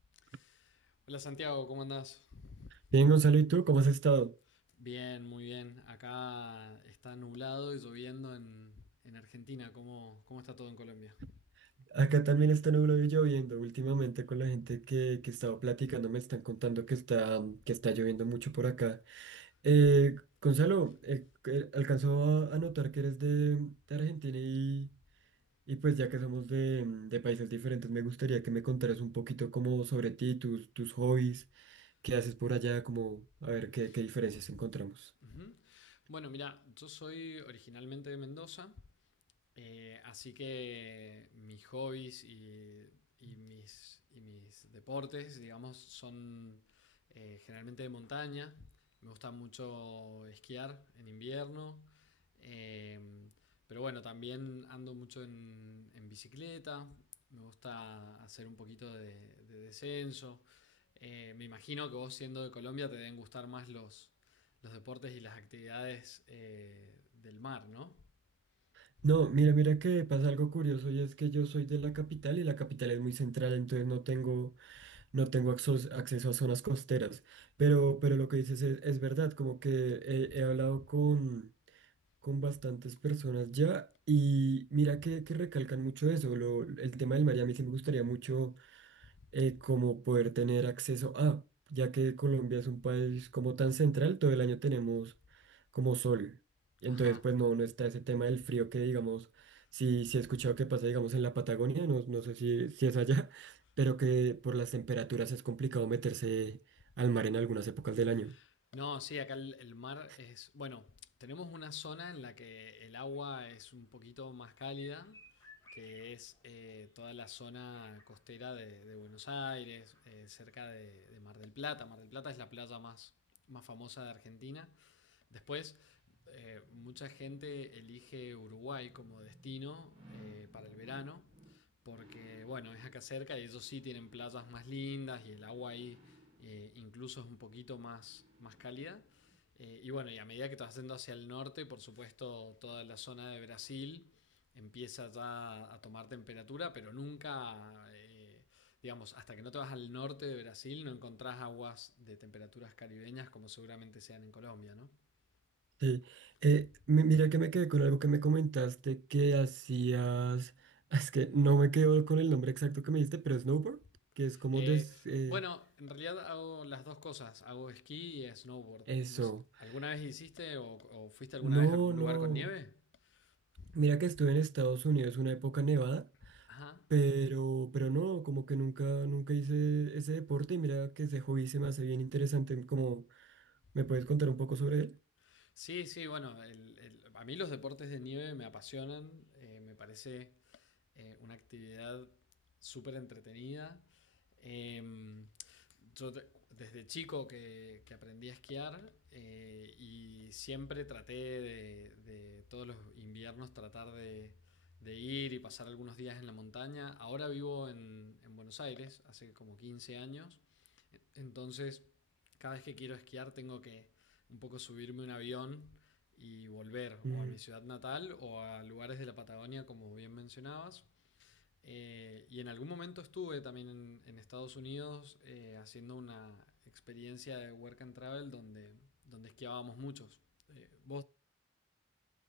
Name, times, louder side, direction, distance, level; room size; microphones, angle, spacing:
voice 1, 0.3-0.8 1.1-2.7 4.1-4.2 4.5-11.4 19.3-19.4 33.8-34.0 34.3-34.6 35.2-38.8 39.6-48.7 49.0-53.3 53.7-68.0 77.6-77.8 96.9-97.2 108.3-110.9 111.2-115.2 115.7-123.1 123.5-126.0 126.3-144.2 144.5-155.0 164.2-172.8 173.1-173.3 173.6-173.7 176.5-176.9 185.2-192.2 192.6-204.4 204.8-210.4 211.1-211.9 212.4-220.9 221.2-230.2 230.5-231.0, left 5 dB, 90° left, 0.6 m, -46 dB
voice 2, 2.9-4.3 11.9-24.9 25.7-31.4 31.7-31.8 32.0-35.1 69.0-81.5 82.2-88.5 89.3-91.4 91.7-95.1 95.7-96.4 96.8-99.3 99.7-106.6 107.0-108.3 155.8-160.5 160.9-163.8 164.2-165.3 168.9-169.4 171.4-172.5 173.7-176.1 176.9-183.0 183.7-185.0 217.0-217.3, right 5 dB, 70° right, 0.4 m, -31 dB
sound 1, 112.9-121.3, left 1 dB, 20° left, 2.9 m, -64 dB
sound 2, 125.5-139.4 139.8-139.9, right 1 dB, 30° right, 2.9 m, -62 dB
11.5 x 5.7 x 3.8 m
head